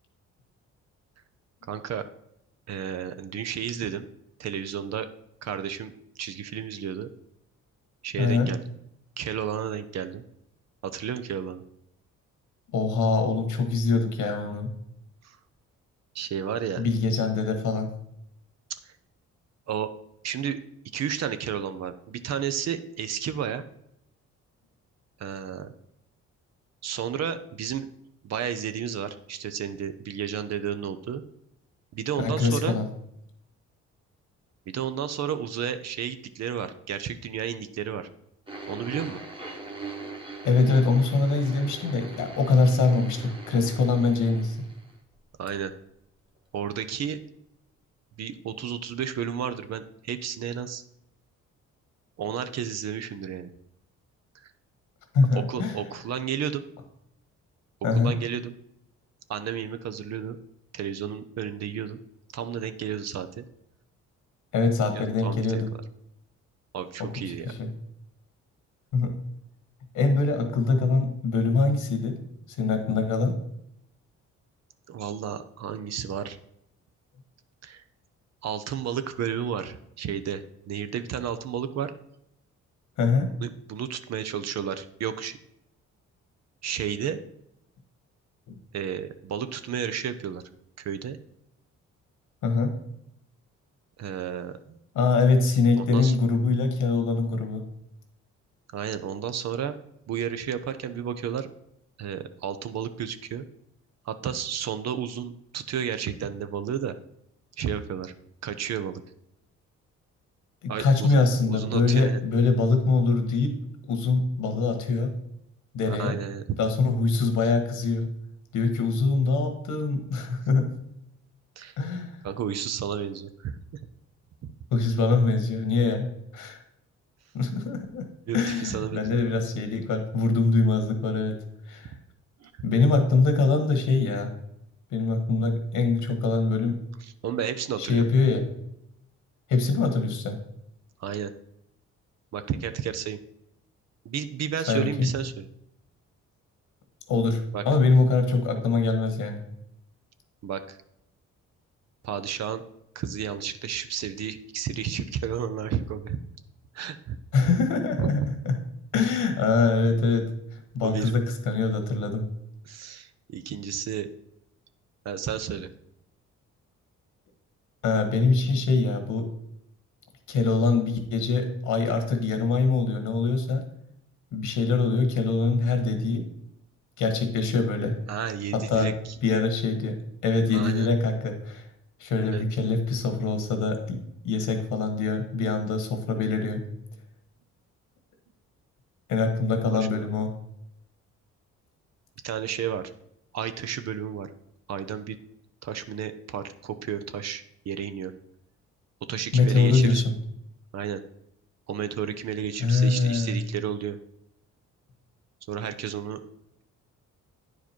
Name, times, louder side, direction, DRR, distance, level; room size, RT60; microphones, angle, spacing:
voice 1, 1.7-2.1 2.7-4.1 4.4-5.1 5.4-7.1 8.0-8.6 9.2-10.2 10.8-11.6 15.2-15.4 16.1-16.9 18.7-18.9 19.7-19.9 20.2-20.6 20.9-23.6 25.2-25.7 26.8-27.9 28.2-31.2 31.9-32.8 34.7-38.1 38.7-39.2 45.4-45.7 46.5-47.2 48.2-50.8 52.2-53.5 55.5-56.6 57.9-58.5 59.3-60.4 60.7-62.0 62.3-63.4 64.9-65.6 66.7-67.5 74.9-76.4 77.6-77.8 78.4-81.9 83.4-85.4 86.6-87.2 88.7-90.4 90.8-91.2 94.0-94.8 95.8-96.1 98.7-99.8 100.1-101.5 102.0-103.4 104.0-106.9 107.6-108.1 108.4-109.0 110.7-111.1 111.5-112.2 115.9-116.6 121.6-121.8 122.2-123.8 124.4-124.5 128.3-129.2 132.4-132.5 137.0-138.0 141.0-141.3 142.3-143.2 144.0-145.5 147.5-147.6 150.4-150.8 152.0-152.6 152.9-156.2 156.7-157.2 158.0-158.1 160.8-161.1 162.7-164.1 165.0-165.7 178.1-179.2 180.5-180.9 182.3-182.4 190.0-190.1 192.2-192.9 193.3-194.3 194.7-195.2 195.6-198.1 199.1-200.0 200.7-201.0 201.7-204.0 205.5-206.2, right 8 dB, 60° right, 10 dB, 0.7 m, -32 dB
voice 2, 8.2-8.5 12.7-14.7 16.8-17.9 32.2-32.8 40.4-44.6 55.1-55.8 57.8-58.2 64.5-65.7 67.0-67.1 67.4-67.7 68.9-69.1 69.9-72.2 72.6-73.3 83.0-83.3 92.4-92.7 94.9-97.6 110.6-113.5 113.9-115.1 115.7-116.2 116.6-118.1 118.5-120.7 121.8-122.2 124.7-126.6 127.3-128.1 128.3-131.4 131.6-131.9 132.6-134.3 134.9-136.8 137.8-138.5 139.5-140.4 144.7-145.1 147.1-149.4 157.3-158.5 158.9-162.2 167.8-169.3 170.3-173.7 174.3-176.2 177.0-177.9 178.5-178.9 179.2-179.9 180.2-181.7 182.0-186.6 189.1-190.3 199.3-200.1 202.6-203.4, left 4 dB, 80° left, 6 dB, 1.5 m, -24 dB
sound 1, 38.5-45.2 45.5-45.6 46.4-46.5, right 3 dB, 15° right, 1.3 m, -41 dB
9.4 x 4.8 x 4.4 m, 0.76 s
cardioid pair, 90°, 30 cm